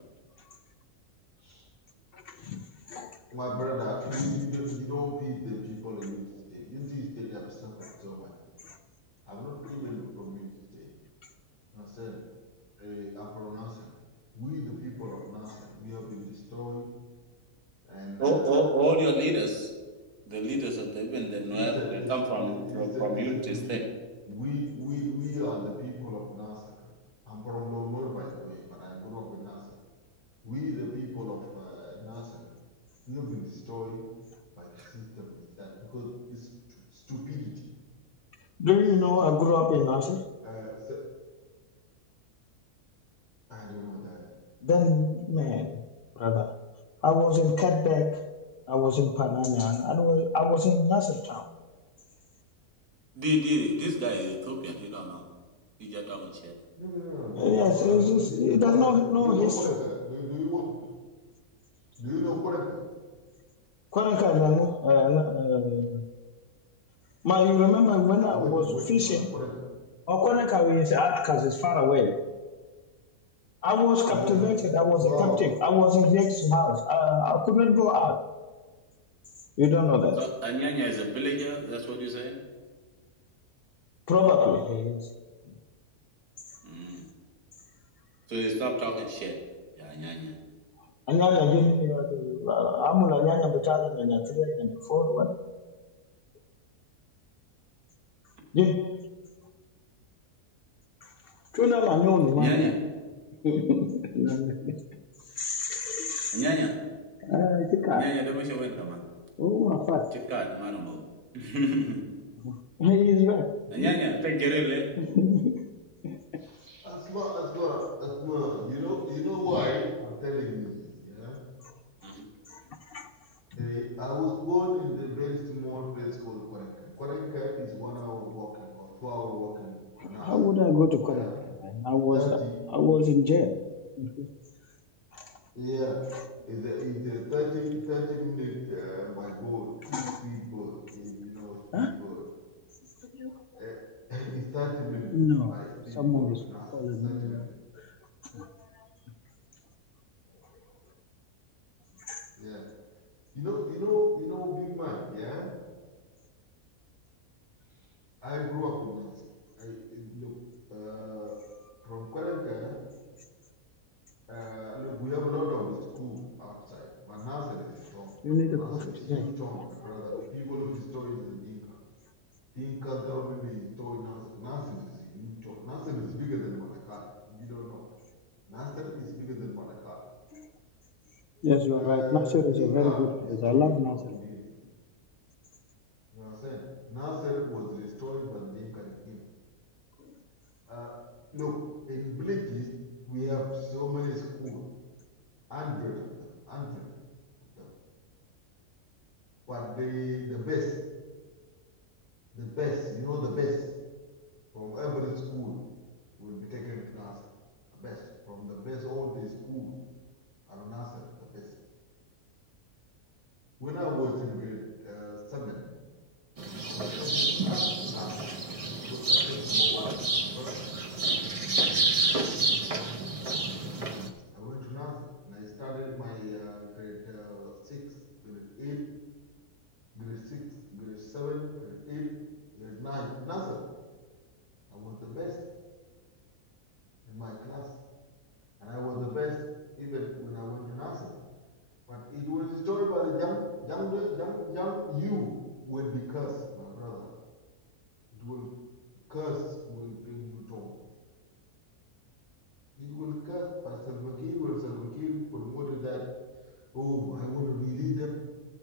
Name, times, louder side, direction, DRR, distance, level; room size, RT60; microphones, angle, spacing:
voice 1, 2.1-2.6 2.9-3.1 4.1-4.4 7.8-7.9 8.7-8.8 38.6-40.3 44.6-45.8 46.2-46.6 47.0-48.3 48.7-51.5 57.3-59.8 63.9-66.0 67.2-69.3 70.1-72.2 73.6-78.2 79.6-80.3 84.1-85.1 85.5-85.6 91.1-95.3 98.5-99.0 101.5-102.7 103.4-104.8 105.4-106.4 107.2-108.2 109.4-110.2 112.4-113.9 115.0-115.7 116.0-116.2 122.5-122.6 122.9-123.1 130.0-132.4 132.7-133.6 134.0-134.3 135.1-135.3 139.9-140.2 141.7-141.9 143.1-143.3 145.1-145.5 146.0-146.4 146.7-147.5 148.3-148.5 152.1-152.3 168.2-169.2 170.0-170.3 180.4-180.5 181.4-184.2, left 6 dB, 75° left, 6 dB, 0.5 m, -24 dB
voice 2, 3.3-7.7 8.0-8.3 9.3-10.9 11.7-12.2 12.8-13.9 14.3-16.9 17.9-18.7 21.5-23.8 24.3-26.9 27.3-29.7 30.4-32.5 33.1-34.0 34.6-36.5 36.9-37.5 39.2-39.3 40.4-41.0 43.5-44.3 56.8-60.9 62.0-62.8 68.3-69.6 70.2-70.3 74.1-74.5 75.0-75.4 116.3-121.4 123.6-130.3 131.1-131.4 132.1-132.5 135.5-136.0 136.5-139.7 140.2-142.2 143.6-143.7 144.1-145.2 145.5-146.7 147.0-147.5 152.4-152.6 153.3-155.5 158.2-159.1 159.6-160.3 160.7-161.3 161.8-162.8 164.3-168.1 168.5-171.8 172.5-177.8 178.5-180.0 181.7-183.0 183.4-183.7 184.1-184.5 186.1-189.2 190.7-190.9 191.3-191.5 191.9-192.7 193.1-194.6 195.5-196.8 197.6-197.7 199.5-200.8 202.3-203.7 204.5-205.6 206.2-207.2 207.7-209.7 210.5-211.5 213.6-215.7 216.6-218.2 218.7-219.9 220.2-220.6 224.3-224.9 225.2-227.8 228.2-228.8 229.9-230.4 230.7-232.1 232.5-233.6 234.7-235.3 237.1-237.7 238.6-239.4 239.8-241.1 241.9-245.3 245.6-247.1 248.2-248.5 249.1-250.7 252.8-256.0 256.7-258.1, left 2 dB, 35° left, -8 dB, 4.5 m, -35 dB
voice 3, 18.2-19.7 20.3-23.8 34.8-34.9 53.2-55.2 55.8-56.5 80.2-82.4 86.6-87.0 88.3-89.3 89.7-90.3 102.4-102.7 106.3-106.7 107.9-109.0 110.3-111.0 111.3-112.0 113.7-114.9 116.6-116.8 122.0-122.3, right 1 dB, 85° right, 2 dB, 2.0 m, -29 dB
sound 1, 216.4-224.1, right 2 dB, 35° right, 0.6 m, -29 dB
14.5 x 7.6 x 4.5 m, 1.4 s
omnidirectional pair, 1.6 m